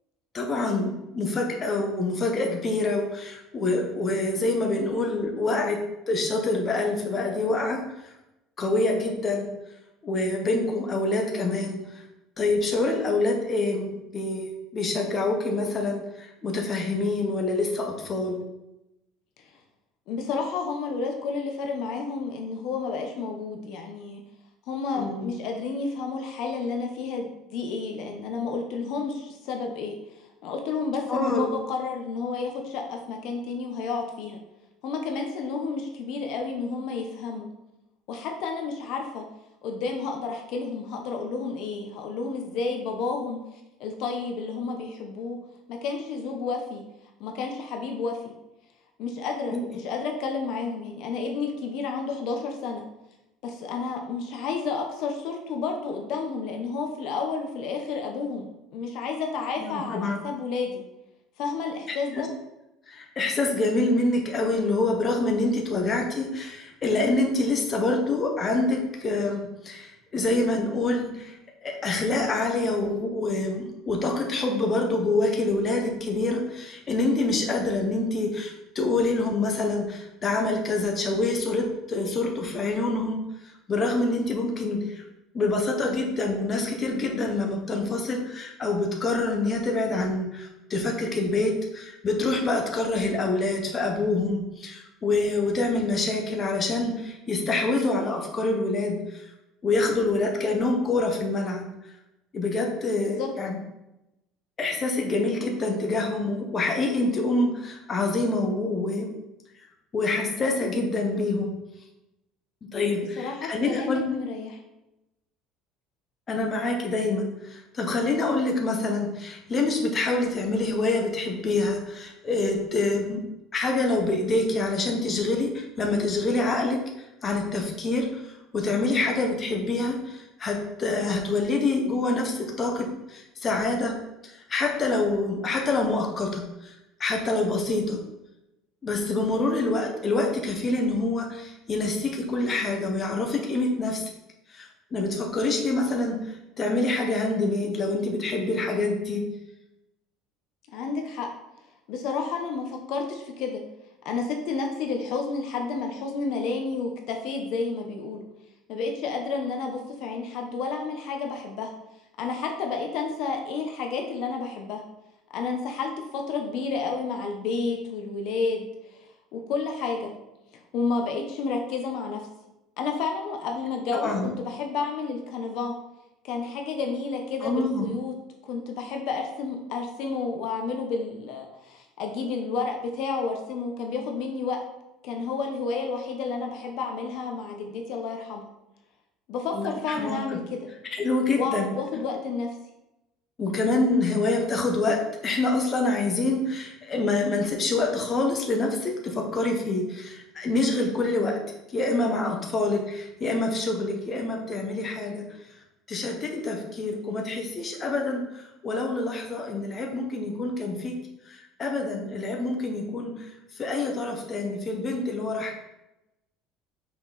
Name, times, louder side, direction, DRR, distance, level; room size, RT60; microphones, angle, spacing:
voice 1, 0.3-5.8 6.1-7.8 8.6-9.5 10.0-12.0 12.4-18.4 25.0-25.3 31.1-31.5 49.5-49.6 59.6-60.2 62.1-62.3 62.9-71.4 71.6-85.0 85.3-99.3 99.6-101.6 102.3-103.6 104.6-109.1 109.9-111.5 112.7-114.2 116.3-123.2 123.5-133.9 134.2-138.0 138.8-144.0 144.5-149.2 173.9-174.3 177.4-177.9 189.5-189.7 190.0-190.4 190.9-191.7 193.4-201.4 201.7-205.2 205.9-210.9 211.2-215.6, left 2 dB, 30° left, 1 dB, 1.1 m, -26 dB
voice 2, 20.1-24.2 24.7-30.0 30.4-34.4 34.8-37.5 38.1-39.2 39.6-43.4 43.8-45.4 45.7-46.8 47.2-48.3 49.0-52.8 53.4-60.8 61.4-62.3 103.2-103.3 113.2-114.6 150.7-151.3 151.9-153.6 154.0-158.2 158.7-161.7 162.2-164.8 165.3-169.0 169.3-170.1 170.5-172.3 172.8-175.7 176.2-178.1 178.4-184.6 185.0-188.4 189.3-190.7 191.4-192.6, left 4 dB, 65° left, 3 dB, 0.9 m, -31 dB
5.9 x 4.6 x 4.1 m, 0.91 s
cardioid pair, 135°, 0 cm